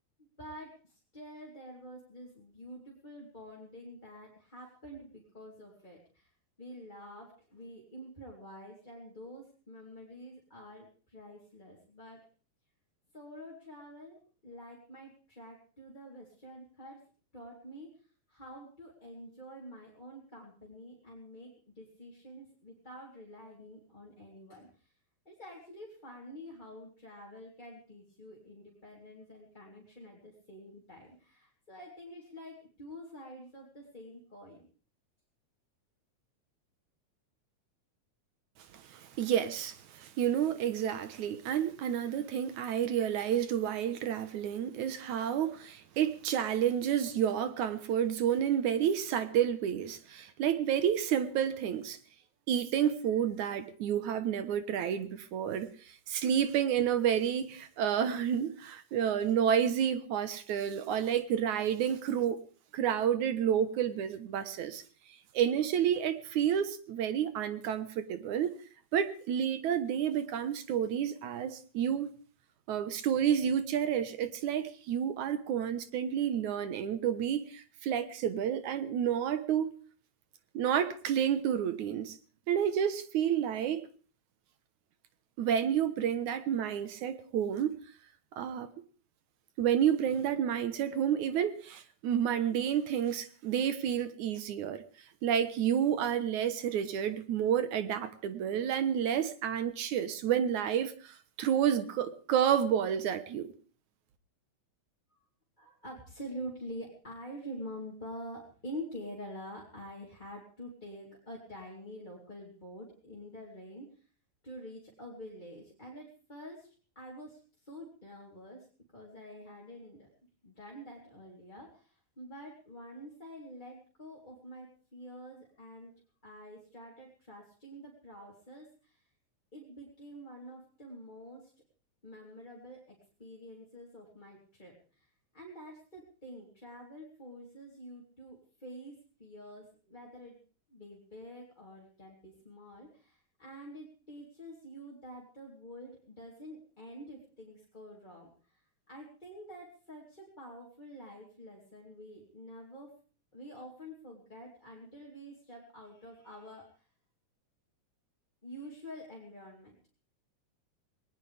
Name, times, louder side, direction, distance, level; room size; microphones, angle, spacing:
voice 1, 0.2-6.3 6.6-12.2 13.1-17.1 17.3-24.9 25.3-34.7 105.6-114.1 114.4-118.7 118.9-120.1 120.4-125.9 126.2-129.0 129.5-131.5 132.0-140.4 140.7-148.6 148.9-152.9 153.3-156.9 158.4-159.8, equal, 15° left, 3.5 m, -47 dB
voice 2, 38.7-52.0 52.5-62.4 62.7-64.8 65.3-68.5 68.9-72.1 72.7-79.7 80.5-82.2 82.5-83.9 85.4-87.8 88.3-88.7 89.6-94.8 95.2-103.5, right 9 dB, 75° right, 2.6 m, -30 dB
20.5 x 19.5 x 3.5 m
omnidirectional pair, 3.4 m